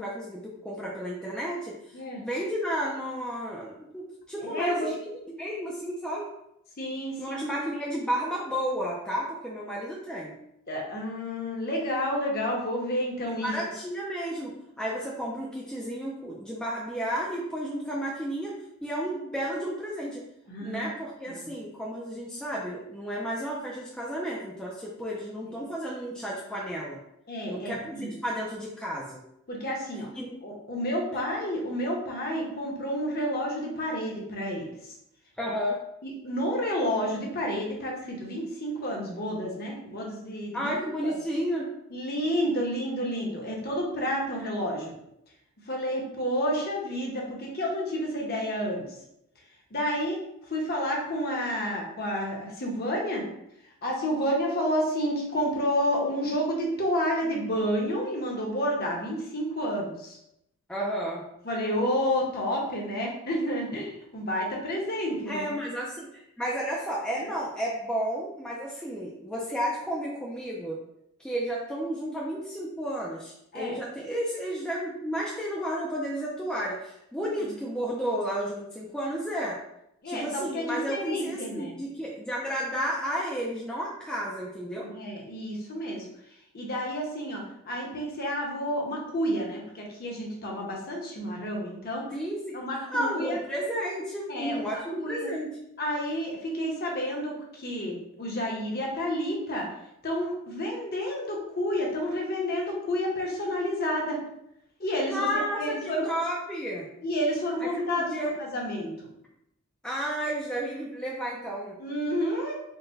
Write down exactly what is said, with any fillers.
vai conseguir tu comprar pela internet, é. vende na, no... Tipo, é, assim, mesmo assim, sabe? Sim, sim. Umas maquininhas de barba boa, tá? Porque meu marido tem. Ah, legal, legal. Vou ver então. É baratinha mesmo. Aí você compra um kitzinho de barbear e põe junto com a maquininha e é um belo de um presente. Ah, né? Porque assim, como a gente sabe, não é mais uma festa de casamento. Então, tipo, eles não estão fazendo um chá de panela. É, não é. quer presente pra dentro de casa. Porque assim, ó, e... o, o meu pai, o meu pai comprou um relógio de parede para eles. Uhum. E no relógio de parede tá escrito vinte e cinco anos, bodas, né? Bodas de... de... Ai, que bonitinho! Lindo, lindo, lindo. É todo prata o relógio. Falei, poxa vida, por que que eu não tive essa ideia antes? Daí, fui falar com a, com a Silvânia. A Silvânia falou assim, que comprou um jogo de toalha de banho e mandou bordar, vinte e cinco anos. Aham. Uhum. Falei, ô, oh, top, né? Um baita presente. É, mas assim, mas olha só, é não, é bom, mas assim, você há de convir comigo que eles já estão juntos há vinte e cinco anos. É. Eles, já tem, eles, eles devem mais ter no guarda-roupa deles a toalha. Bonito que bordou lá os vinte e cinco anos é. Tipo é, assim, mas eu pensei assim, né? de, que, de agradar a eles, não a casa, entendeu? É, isso mesmo. E daí assim, ó, aí pensei, ah, vou uma cuia, né? Porque aqui a gente toma bastante chimarrão, então sim, sim. uma cuia. Ah, um presente, é, um ótimo presente. Aí fiquei sabendo que o Jair e a Thalita estão vendendo cuia, estão revendendo cuia personalizada. E eles, ah, eles, foram, top. E eles foram convidados para o casamento. Ah, eles devem levar então. Uhum.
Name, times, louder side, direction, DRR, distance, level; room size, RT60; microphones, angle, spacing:
voice 1, 0.0-1.7 2.2-4.9 5.3-6.3 7.2-10.3 13.4-14.5 14.8-20.2 20.6-27.0 27.5-29.2 30.2-30.3 35.4-35.8 40.5-41.7 60.7-61.2 65.3-70.8 71.2-79.6 80.1-84.9 92.1-92.6 92.9-95.5 105.1-106.9 107.6-107.7 107.9-108.3 109.8-111.8, equal, 5° left, -5 dB, 0.3 m, -32 dB
voice 2, 4.4-4.9 6.8-7.3 10.7-13.5 20.5-20.8 21.3-21.5 25.5-25.6 27.3-28.1 29.5-30.1 30.4-34.9 36.0-40.6 41.0-41.1 41.9-44.9 45.7-49.0 49.7-53.3 53.8-60.2 61.4-65.6 73.5-73.7 77.1-77.6 80.0-81.7 84.8-86.1 86.5-92.1 92.5-93.4 94.3-95.3 95.8-99.7 100.0-104.2 104.8-105.3 105.6-106.1 107.0-109.1 111.8-112.6, equal, 45° left, -1 dB, 0.8 m, -30 dB
3.8 x 2.1 x 3.9 m, 0.80 s
head